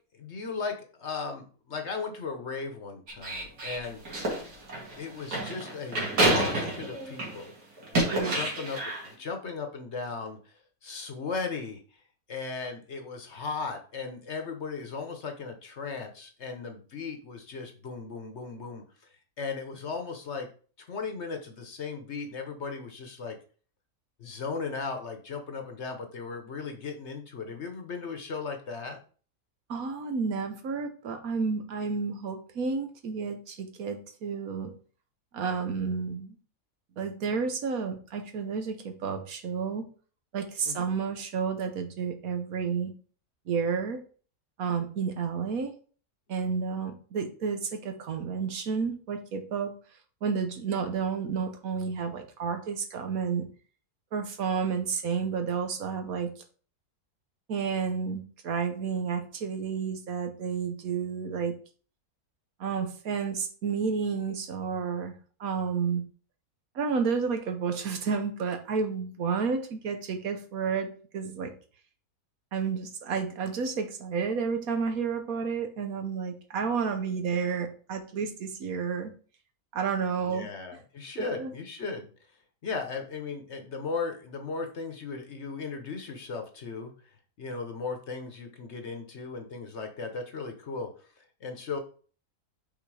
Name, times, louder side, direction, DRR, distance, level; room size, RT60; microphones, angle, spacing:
voice 1, 0.1-4.0 5.0-7.5 7.9-8.8 9.0-10.6 10.8-11.8 12.3-18.8 19.4-20.5 20.8-23.4 24.2-29.0 40.7-40.9 80.3-82.1 82.6-86.9 87.4-90.9 91.2-91.8, left 4 dB, 50° left, 5 dB, 1.1 m, -36 dB
sound 1, 3.1-7.4 7.8-9.1, right 1 dB, 90° right, 2.6 m, -29 dB
voice 2, 29.7-34.7 35.3-36.3 37.0-39.8 40.3-42.9 43.5-44.0 44.6-45.7 46.3-49.7 50.2-53.4 54.1-56.3 57.5-61.5 62.6-65.1 65.4-66.0 66.7-71.5 72.5-79.1 79.7-80.5 81.2-81.5, right 5 dB, 70° right, 6 dB, 1.3 m, -31 dB
5.8 x 4.2 x 4.7 m, 0.41 s
omnidirectional pair, 1.6 m